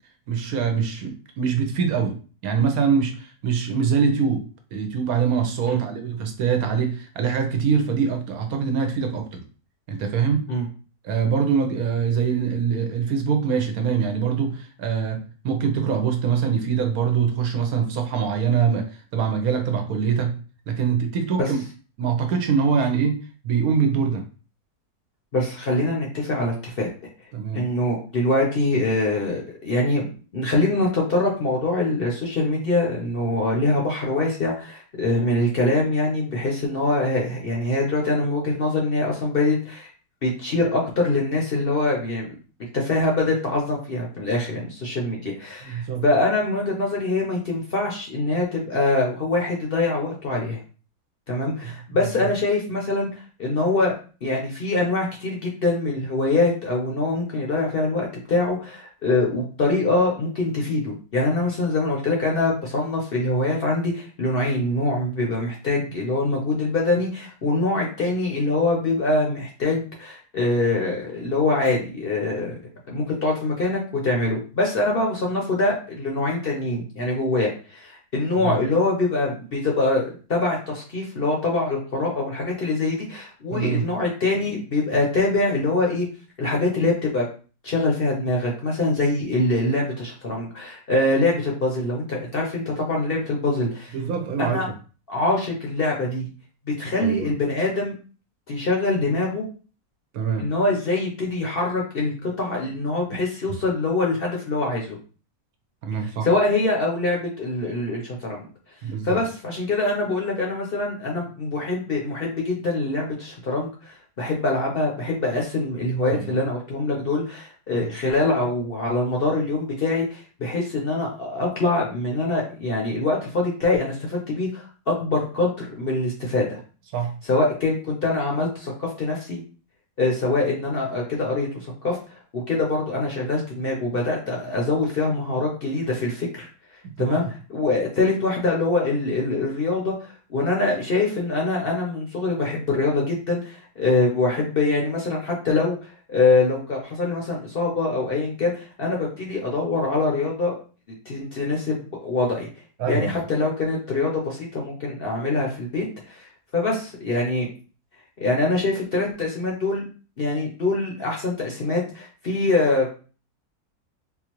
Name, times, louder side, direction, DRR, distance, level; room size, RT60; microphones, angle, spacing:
voice 1, 0.3-4.5 4.7-9.4 9.9-10.4 11.0-20.4 20.7-21.6 22.0-23.2 23.4-24.2 27.3-27.7 45.6-46.0 51.6-51.7 78.4-78.6 83.5-83.8 93.9-94.6 97.0-97.3 100.1-100.5 105.8-106.3 108.8-109.2 116.0-116.3 117.8-117.9 126.9-127.1 136.8-137.2 152.8-153.2, right 6 dB, 75° right, 5 dB, 1.1 m, -24 dB
voice 2, 25.3-26.9 27.5-39.9 40.2-42.4 42.7-50.6 51.3-53.9 54.2-72.6 72.9-86.1 86.4-87.2 87.6-94.0 94.4-94.7 95.1-96.3 96.8-98.0 98.5-99.5 100.4-105.0 106.0-108.4 109.0-126.6 127.2-129.4 130.0-136.5 137.0-150.6 150.9-152.5 152.8-157.5 158.2-159.9 160.2-162.9, left 2 dB, 50° left, -2 dB, 0.7 m, -24 dB
3.8 x 2.4 x 2.9 m, 0.37 s
omnidirectional pair, 1.6 m